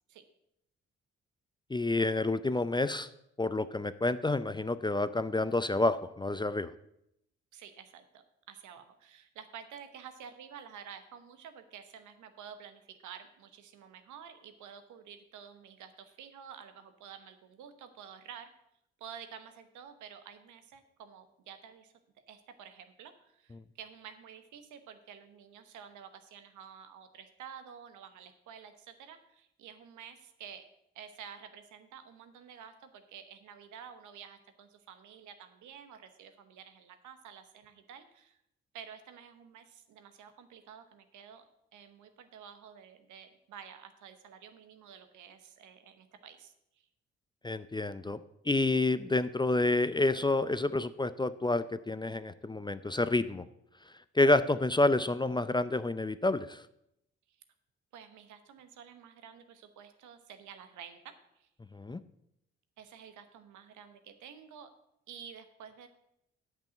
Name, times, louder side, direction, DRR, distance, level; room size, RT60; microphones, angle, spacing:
voice 1, 1.7-3.1 3.4-6.7 47.4-48.2 48.5-53.4 54.1-56.6 61.7-62.0, left 2 dB, 15° left, 13 dB, 0.5 m, -29 dB
voice 2, 7.5-18.5 19.0-21.9 22.3-30.6 30.9-38.4 38.7-41.4 41.7-46.9 57.9-61.5 62.8-64.7 65.1-65.9, right 8 dB, 70° right, 10 dB, 1.1 m, -50 dB
9.0 x 5.5 x 7.5 m, 0.80 s
hypercardioid pair, 40°, 31 cm